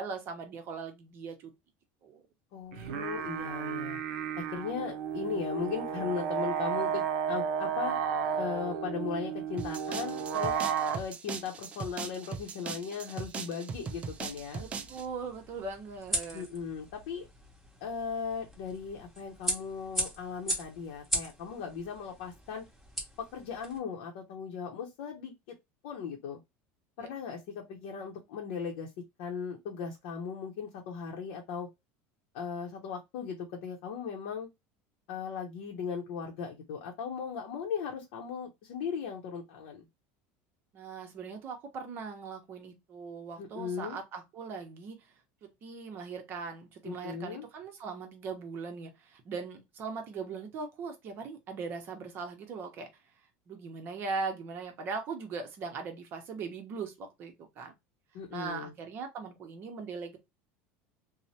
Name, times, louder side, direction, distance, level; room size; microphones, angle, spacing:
voice 1, 0.0-1.5 2.0-2.2 14.6-16.5 27.0-27.1 40.7-45.0 45.4-52.9 53.5-57.7 58.3-60.2, right 4 dB, 35° right, 0.7 m, -40 dB
voice 2, 2.5-4.0 4.4-7.0 7.3-8.0 8.4-10.6 10.9-14.6 16.3-17.3 17.8-22.6 23.2-25.5 25.8-26.4 27.0-28.9 29.2-31.7 32.3-34.5 35.1-39.8 43.4-44.0 46.8-47.4 58.1-58.7, left 6 dB, 70° left, 0.7 m, -37 dB
sound 1, 2.7-11.0, right 7 dB, 90° right, 0.5 m, -33 dB
sound 2, 9.6-15.1, right 5 dB, 20° right, 0.3 m, -40 dB
sound 3, 13.9-23.8, right 1 dB, ahead, 0.9 m, -39 dB
3.1 x 2.0 x 2.7 m
cardioid pair, 160°, 6 cm